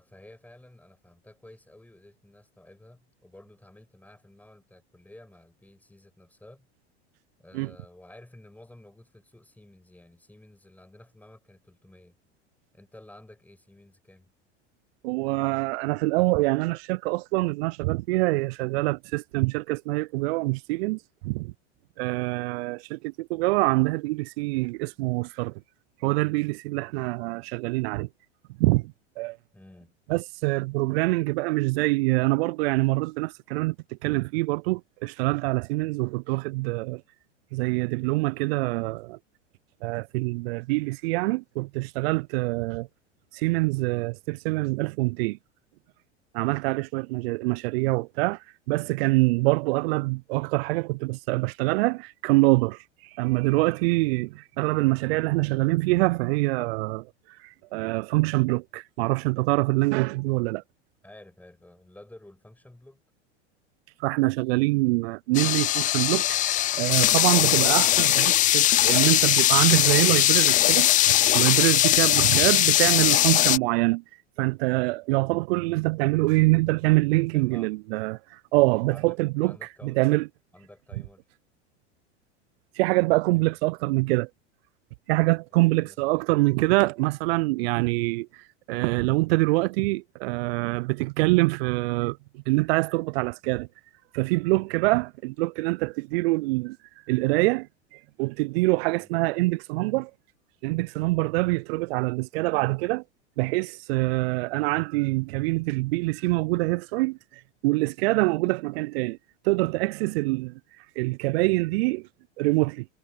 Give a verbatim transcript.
فهي فعلا انا فهمتها كويس قوي وقدرت ان انا استوعبها، وبرضه اتعاملت معاها في المعمل بتاع الكليه مع البي ال سي ذات نفسها. مم. أه وعارف ان المعظم موجود في السوق سيمنز، يعني سيمنز اللي عندنا في المعمل كانت تلتمية. انت اللي عندك ايه، سيمنز كام؟ وانا في الاول يعني انا الشركه اصلا اللي انا شغال فيها هي شغاله بسيستم شركه اسمها يوكوجاوا مش سيمنز. آه شركه يوكوجاوا عندها بي ال سي اسمه ستاردت، هو ده البي ال سي اللي احنا شغالين عليه. مم. بس البروجرامنج بقى مش زي انا برضو يعني مريت بنفس الكلام اللي انت بتتكلم فيه، برضو اشتغلت على سيمنز وكنت واخد آه، زي دبلومه كده آه، في البي ال سي، يعني كنت اشتغلت آه، سيمنز آه، ستيب سبعة ألف ومئتين، عملت عليه شويه مجا- مشاريع وبتاع. بس كان برضو اغلب اكتر حاجه كنت بس بشتغلها كان لودر. اما دلوقتي اغلب المشاريع اللي احنا شغالين فيها فهي فانكشن بلوك. معرفش انت تعرف اللانجوج دي ولا لا. عارف عارف آه، اللادر والفانكشن بلوك. فاحنا شغالين مينلي فانكشن بلوك. طبعا بتبقى احسن في حته ان انت بيبقى عندك زي لايبريز كده، اللايبريز دي فيها بلوكات بتعمل فانكشن معينه. فانت يعتبر كل اللي انت بتعمله ايه، ان انت بتعمل لينكينج اه لل اه بتحط عندك البلوك عندك كاونتر، بتعمل. عندك تايمر. في حاجات بقى كومبلكس اكتر من كده، في حاجات كومبلكس اكتر من كده مثلا يعني آه، لو انت دلوقتي آه، بتتكلم في ان انت عايز تربط على سكادا، ففي بلوك بقى، البلوك ده انت بتديله ال- القرايه، وبتديله حاجه اسمها اندكس نمبر. الاندكس نمبر ده بيتربط على السكادا بعد كده، بحيث آه، انا عندي كابينه البي ال سي موجوده هي في سايت، والسكادا موجوده في مكان تاني، تقدر تاكسس ال- الكباين دي ريموتلي.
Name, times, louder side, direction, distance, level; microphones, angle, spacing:
voice 1, 0.0-6.7 7.4-12.2 12.7-14.3 29.5-30.0 61.0-63.0 77.2-77.8 78.9-79.1 79.4-80.2 80.5-81.2 83.4-83.5 85.5-86.0 99.0-99.2, left 1 dB, 5° left, 6.9 m, -52 dB
voice 2, 15.0-21.5 22.0-25.6 26.0-28.1 28.6-29.4 30.1-37.0 37.5-39.2 39.8-42.9 43.3-45.4 46.3-60.6 64.0-74.0 74.4-79.6 79.8-80.3 82.7-84.3 85.1-93.7 94.1-96.8 97.1-100.1 100.6-103.0 103.4-109.2 109.4-112.1 112.4-112.9, right 23 dB, 60° right, 0.4 m, -25 dB
sound 1, 65.3-73.6, left 14 dB, 25° left, 0.4 m, -20 dB
hypercardioid pair, 95°, 34 cm